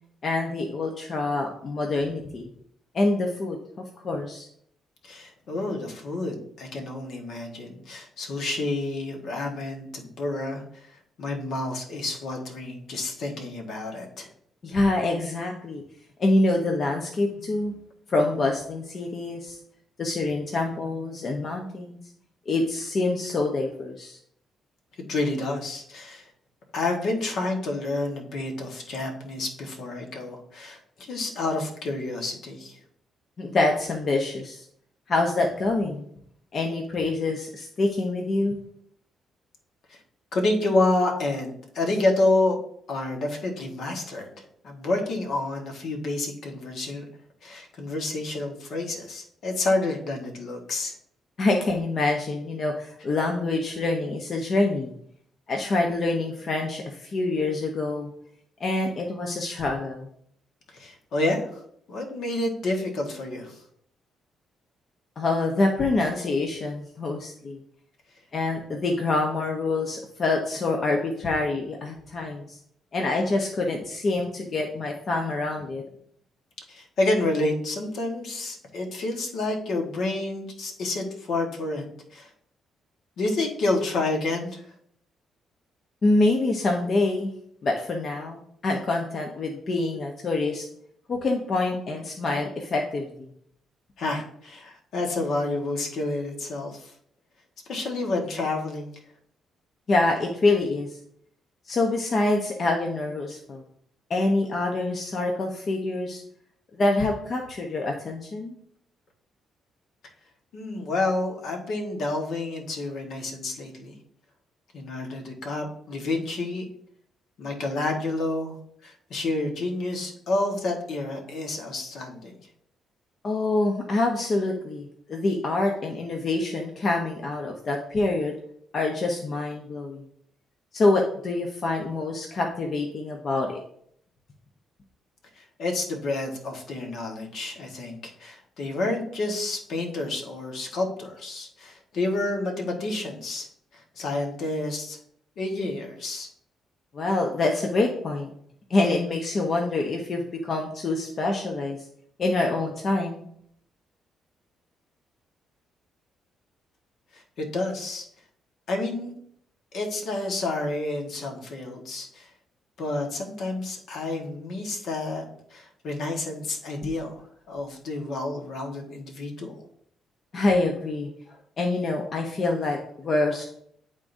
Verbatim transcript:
and the ultra modernity. And the food, of course. Oh, the food. I can only imagine. Sushi, ramen, tempura. My mouth is watering just thinking about it. Yeah, exactly. And you know the landscape too, from bustling cities to serene temples and mountains. It seems so diverse. It really does. I've been trying to learn a bit of Japanese before I go, just out of curiosity. That's ambitious. How's that going? Any praises sticking with you? Konnichiwa and arigato are definitely mastered. I'm working on a few basic conversion, conversational phrases. It's harder than it looks. I can imagine, you know, language learning is a journey. I tried learning French a few years ago and it was a struggle. Oh yeah? What made it difficult for you? Uh, the pronunciation, mostly, and the grammar rules felt so arbitrary at times, and I just couldn't seem to get my thumb around it. I can relate. Sometimes it feels like your brain just isn't wired for it. Do you think you'll try again? Maybe someday, but for now, I'm content with being a tourist who can point and smile effectively. Ha! That's a valuable skill in itself, especially when traveling. Yeah, it really is. So, besides Eleanor Roosevelt, any other historical figures that have captured your attention? Hmm, well, I've been delving into Renaissance lately. Leonardo da Cap- da Vinci, Michelangelo, the sheer genius of that era is outstanding. Oh, absolutely. The art and innovation coming out of that period are just mind blowing. So, what do you find most captivating about it? It's the breadth of their knowledge, I think. They weren't just painters or sculptors, they were mathematicians, scientists, engineers. Well, that's a great point, and it makes you wonder if you've become too specialized in our own time. It does. I mean, it's necessary in some fields, but sometimes I miss that Renaissance ideal of the well rounded individual. I agree. And you know, I feel like we're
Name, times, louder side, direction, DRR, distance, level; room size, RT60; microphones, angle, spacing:
voice 1, 0.2-2.5 2.9-3.6 4.0-4.5 14.6-15.8 16.2-17.7 18.1-19.6 20.0-22.0 22.5-24.2 33.4-34.6 35.1-36.0 36.5-38.6 51.4-54.9 55.5-58.1 58.6-60.1 65.2-67.6 68.3-72.6 72.9-75.8 86.0-87.3 87.6-90.6 91.1-93.3 99.9-101.0 101.7-103.6 104.1-106.2 106.7-108.5 123.2-128.3 128.7-130.0 130.7-133.6 146.9-148.3 148.7-151.8 152.2-153.2 170.3-173.4, left 2 dB, 45° left, 2 dB, 0.8 m, -26 dB
voice 2, 5.0-10.9 11.2-14.3 25.1-26.2 26.7-32.8 39.9-40.0 40.3-42.6 42.9-44.3 44.6-47.0 47.4-50.9 60.7-61.4 61.9-63.6 76.7-82.3 83.2-84.6 94.0-96.9 97.7-98.9 110.5-113.9 114.7-116.6 117.4-118.6 118.8-122.4 135.4-143.5 143.7-145.0 145.4-146.3 157.1-158.0 158.7-159.1 159.7-162.3 162.8-169.6, left 2 dB, 70° left, 1 dB, 1.3 m, -29 dB
10.5 x 3.7 x 2.6 m, 0.67 s
cardioid pair, 90°, 0 cm